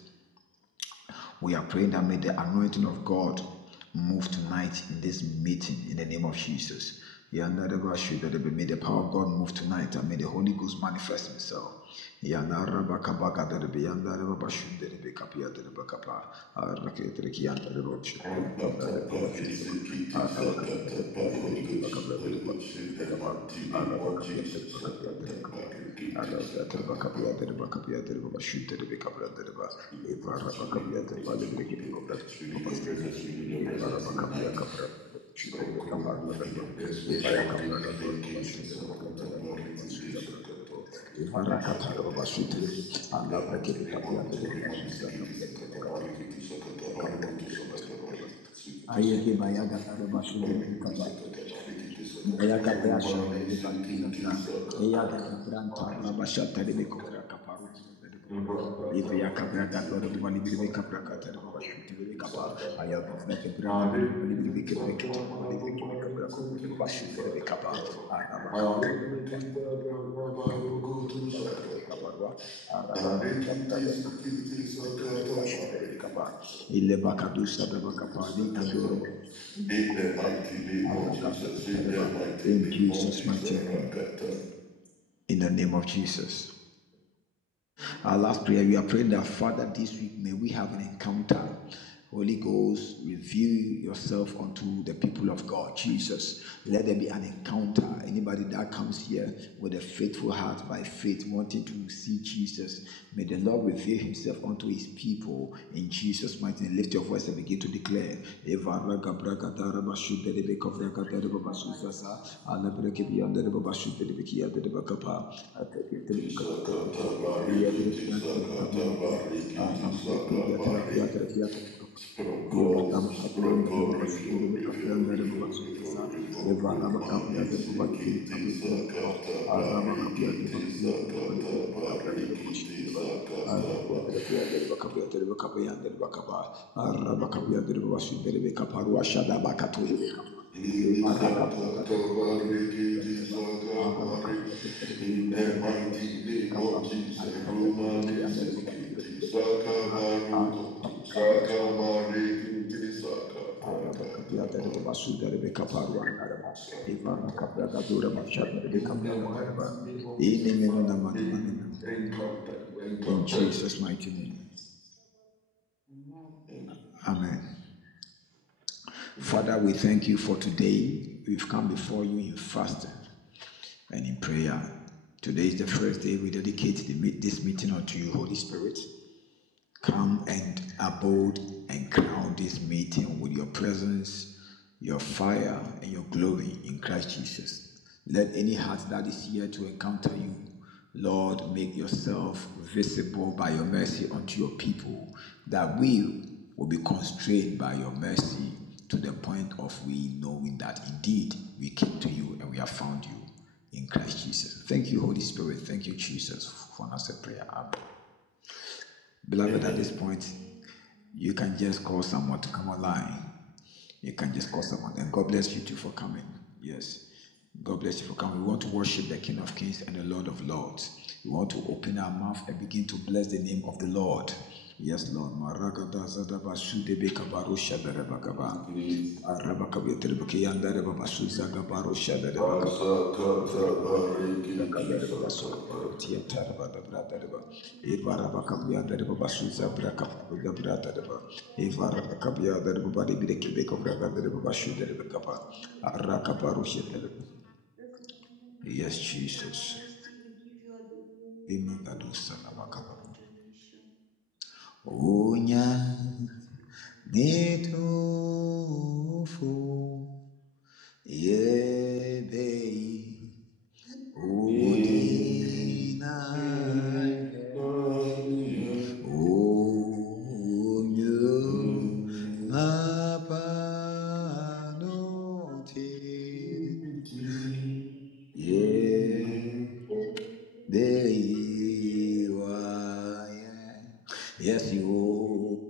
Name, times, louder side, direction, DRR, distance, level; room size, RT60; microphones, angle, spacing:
voice 1, 1.1-3.3 3.9-6.9 7.3-11.7 11.9-14.8 15.2-15.5 15.9-16.2 16.6-19.5 20.1-20.7 21.2-21.5 21.9-22.2 23.1-23.3 23.7-24.0 25.0-25.1 26.2-28.8 29.2-29.3 29.6-29.7 30.0-31.6 32.1-32.2 33.6-34.9 35.4-35.5 36.0-36.2 37.1-38.2 38.4-38.6 39.2-39.3 40.7-40.8 41.2-44.7 45.0-45.1 47.0-47.1 47.7-47.8 48.9-51.1 52.2-53.7 54.0-54.4 54.8-57.2 57.5-57.6 58.9-61.2 61.6-65.6 66.2-66.4 66.8-67.8 68.1-68.9 70.5-70.6 71.3-71.4 72.0-72.3 72.7-73.1 73.4-73.9 75.1-75.6 76.2-79.1 79.9-80.0 80.8-81.5 81.7-82.1 82.4-83.9 85.3-86.5 87.8-91.5 92.1-99.3 99.6-102.8 103.2-105.5 105.7-108.1 108.5-115.2 115.6-115.7 115.9-116.8 117.5-119.2 119.6-121.5 122.5-124.6 124.8-125.5 125.8-126.1 126.3-129.1 129.5-130.9 131.3-131.4 131.9-132.6 132.9-133.0 133.5-136.4 136.8-140.1 140.8-142.0 143.0-143.1 143.8-144.3 144.9-145.0 145.3-145.6 146.5-146.8 147.2-148.5 149.9-150.0 150.3-150.5 151.1-151.5 153.6-156.5 156.9-159.7 160.2-161.8 163.1-164.3 167.0-167.4 168.9-171.0 171.3-172.7 173.9-174.6 175.2-178.8 179.8-180.5 180.8-181.3 181.7-184.2 184.8-187.6 188.1-190.4 190.9-196.1 196.6-198.5 198.9-201.2 201.6-203.0 203.7-206.5 206.8-207.4 208.5-208.8 209.3-210.3 211.1-213.2 214.0-216.2 216.6-217.0 217.7-220.9 221.2-224.2 224.8-228.5 228.9-229.0 229.2-232.7 233.5-233.6 234.6-235.4 235.7-237.0 237.3-237.4 237.8-244.9 245.3-245.4 245.9-247.1 248.7-249.8 251.5-252.8 254.9-256.3 257.1-260.1 261.1-263.0 264.2-267.6 268.8-271.9 272.4-276.7 277.3-277.4 278.4-279.4 280.7-283.5 284.1-285.6, left 7 dB, 50° left, 8 dB, 0.8 m, -31 dB
voice 2, 18.2-27.2 30.0-34.8 35.4-40.6 40.9-41.2 41.6-41.8 42.1-48.3 48.5-49.5 50.4-55.3 55.7-56.1 57.0-57.1 58.3-60.7 61.1-61.2 61.6-61.7 62.1-63.2 63.6-68.0 68.4-72.0 72.4-72.6 72.9-76.2 76.4-76.5 77.8-79.0 79.3-84.4 87.8-88.2 111.2-112.3 113.0-113.1 116.1-121.0 121.4-121.6 122.0-134.7 140.5-154.8 155.7-155.8 156.6-156.8 157.3-157.9 158.7-161.5 161.8-163.6 164.6-164.7 165.9-166.7 169.2-169.4 181.7-181.8 209.5-209.8 228.3-229.2 232.4-236.1 263.8-265.8 266.3-269.0 271.4-272.5 276.3-278.0 278.3-280.1 284.8-285.6, equal, 5° left, -4 dB, 5.9 m, -34 dB
voice 3, 165.0-165.3 166.7-167.1 168.2-168.4 210.3-210.6 210.9-211.1 226.5-227.0 228.0-228.1 229.7-229.9 230.2-231.3 231.6-232.1 235.5-235.9 236.3-238.5 239.1-241.7 243.0-245.1 245.4-246.0 246.3-247.2 247.8-253.9 256.0-256.5 256.8-257.2 262.5-262.8 265.0-265.7 268.1-268.8 269.3-270.6 272.4-272.6 274.1-274.8 275.1-275.6 276.7-276.9 277.3-278.4 279.9-280.9 281.4-283.0 285.2-285.3, right 5 dB, 85° right, -1 dB, 3.8 m, -51 dB
24.0 x 13.0 x 2.7 m, 1.1 s
cardioid pair, 160°, 29 cm